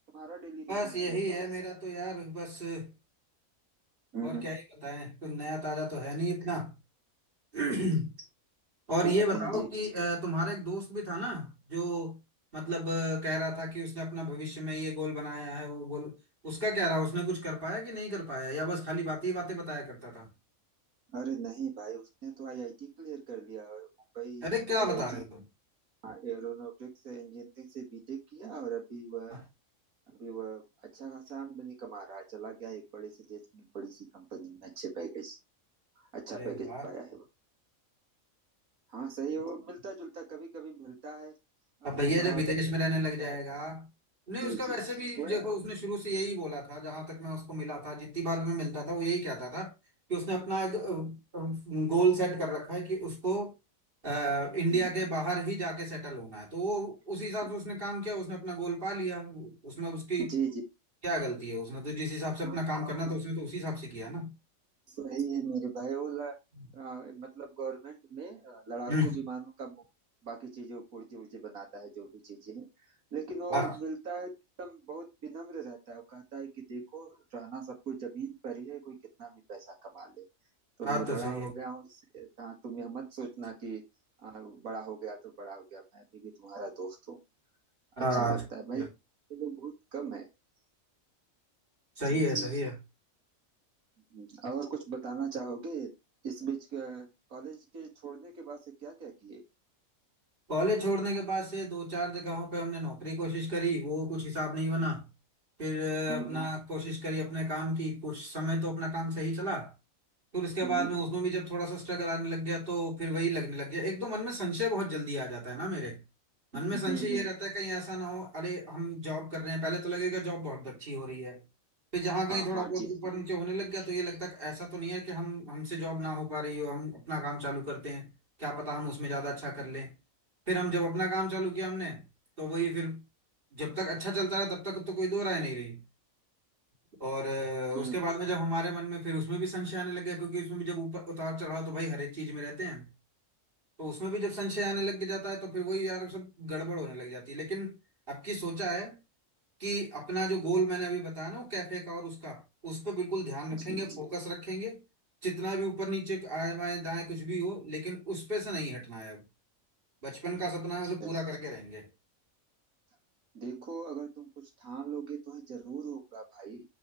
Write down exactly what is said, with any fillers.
तुम्हारा डेली बस रूटीन यही कैसा है है? मेरा तो यार, बस। और हम्म। क्या ही बताएं, कुछ नया ताजा तो है नहीं इतना। और ये बताओ कि अ, तुम्हारा एक दोस्त भी था ना, जो मतलब अ, कह रहा था कि उसने अपना भविष्य में ये गोल बनाया है, वो गोल। उसका क्या रहा? उसने कुछ कर पाया कि नहीं कर पाया, या बस खाली बातें ही बातें बताया करता था? अरे नहीं भाई, उसने तो आई आई टी क्लियर कर लिया और मुंबई अरे क्या बता रहे एआईटी। हो तुम? हाँ, एरोनॉटिक्स इंजीनियरिंग से बी टेक किया और अभी वह अभी वह अच्छा खासा आमदनी कमा रहा है। चला गया एक बड़े से देश में, बड़ी सी कंपनी में, अच्छे पैकेज, अच्छा अरे पैकेज वाह। पाया है वो। हाँ सही है, वो मिलता जुलता कभी कभी मिलता है। अब हाँ, भैया जब वहाँ विदेश में रहने लग जाएगा। नहीं, जी उसका जी, वैसे भी थोड़ा। देखो, उसने शुरू से यही बोला था, जहां तक मैं उसको मिला था, जितनी बार मैं मिलता था वो यही कहता था कि उसने अपना एक गोल सेट कर रखा है कि उसको अ, इंडिया के बाहर ही जाके सेटल होना है। तो वो उस हिसाब से उसने काम किया, उसने अपना गोल पा लिया। उसमें उसकी जी जी, क्या गलती है? उसने तो जिस हिसाब से अपना काम करना था, उसने तो उसी हिसाब से किया ना। सही है मेरे भाई। वो ल- आ, मतलब गवर्नमेंट में आ, लड़ाकू हम्म। विमानों का बाकी चीजों पुर्जे उर्जे बनाता है, जो भी चीजें हैं। लेकिन वो हाँ। मिलता है एकदम बहुत विनम्र रहता है। वो कहता है कि देखो, रहना सब कुछ जमीन पर ही है, कोई कितना भी पैसा कमा ले। तो मैं बात तो बड़ा सही हो है। गया हूँ। हाँ, तुम यह मत सोचना कि आ, बड़ा हो गया तो बड़ा हो गया, मैं अभी भी तुम्हारा दोस्त हूँ। अच्छा हाँ, लगता है भाई, ये लोग बहुत कम है। सही है सही है। और कुछ बताना चाहोगे इस बीच का? कॉलेज के छोड़ने के बाद से क्या क्या किए? कॉलेज छोड़ने के बाद से दो चार जगहों पे हमने नौकरी कोशिश करी, वो कुछ हिसाब नहीं बना। फिर अ, अपना हम्म कोशिश करी अपने काम की, कुछ समय तो अपना काम सही चला। फिर उसके बाद में हम्म, उसमें भी जब थोड़ा सा स्ट्रगल आने लग गया, तो फिर वही लगने लग गया। एक तो मन में संशय बहुत जल्दी आ जाता है ना मेरे। मन में हम्म, संशय ये हम्म, रहता है, कहीं ऐसा ना हो, अरे हम जॉब कर रहे हैं, पहले तो लगेगा जॉब बहुत अच्छी हो रही है। फिर जहां हाँ कहीं थोड़ा हाँ जी। बहुत ऊपर नीचे होने लग गया, तो ये लगता है कि ऐसा तो नहीं है कि हम हमसे जॉब ना हो पा रही हो, हम अपना काम चालू करते हैं, क्या पता हम उसमें ज्यादा अच्छा कर लें। फिर हम जब अपना काम चालू किया हमने, तो वही फिर जब तक अच्छा चलता रहा तब तक तो कोई दो राय नहीं रही। और अ, उसके हम्म बाद में जब हमारे मन में फिर उसमें भी संशय आने लगे, क्योंकि उसमें भी जब ऊपर उतार चढ़ाव तो भाई हर एक चीज में रहते हैं। तो उसमें भी जब संशय आने लग जाता है, तो फिर वही यार सब गड़बड़ होने लग जाती है। लेकिन अब की सोचा है कि अपना जो गोल मैंने अभी बताया ना, वो कैफे का और उसका, उस पर बिल्कुल ध्यान जी रखेंगे, जी। फोकस रखेंगे। जितना भी ऊपर नीचे आए बाएं दाएं कुछ भी हो, लेकिन उस पे से नहीं हटना है। बचपन का सपना है, उसे पूरा करके रहेंगे। देखो, अगर तुम कुछ ठान लोगे तो जरूर होगा भाई।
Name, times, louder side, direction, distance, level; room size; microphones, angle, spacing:
voice 1, 0.1-0.8 1.1-1.5 4.1-4.5 9.0-9.7 21.1-23.9 24.1-24.5 24.7-25.2 26.0-29.4 30.1-35.4 36.0-37.2 38.9-41.3 41.8-42.4 43.2-43.4 44.4-44.8 45.2-45.5 54.7-54.9 60.3-60.6 62.4-62.9 64.9-66.4 66.7-69.7 70.2-74.3 74.6-80.3 80.8-83.8 84.2-87.2 88.0-88.8 89.3-90.3 92.0-92.5 94.1-95.9 96.2-99.4 106.1-106.5 110.6-110.9 116.5-117.3 122.3-122.9 123.8-123.9 137.7-138.0 153.5-154.0 161.0-161.2 163.3-166.7, right 6 dB, 90° right, 2.2 m, -40 dB
voice 2, 0.7-2.9 4.2-6.7 7.5-8.1 8.9-12.2 12.5-16.2 16.4-20.3 24.4-25.2 36.3-36.8 41.8-43.8 44.3-49.7 50.1-53.5 54.0-60.3 61.0-64.3 68.9-69.1 73.5-73.7 80.9-81.5 88.0-88.4 88.7-88.8 92.0-92.8 100.5-105.1 105.6-109.7 110.3-116.0 116.5-121.4 121.9-128.1 128.4-129.9 130.5-132.0 132.4-133.0 133.5-135.8 137.0-142.8 143.8-147.8 148.1-149.0 149.6-154.8 155.2-159.2 160.0-161.9, right 1 dB, 40° right, 3.3 m, -33 dB
7.7 x 5.9 x 3.1 m
omnidirectional pair, 1.4 m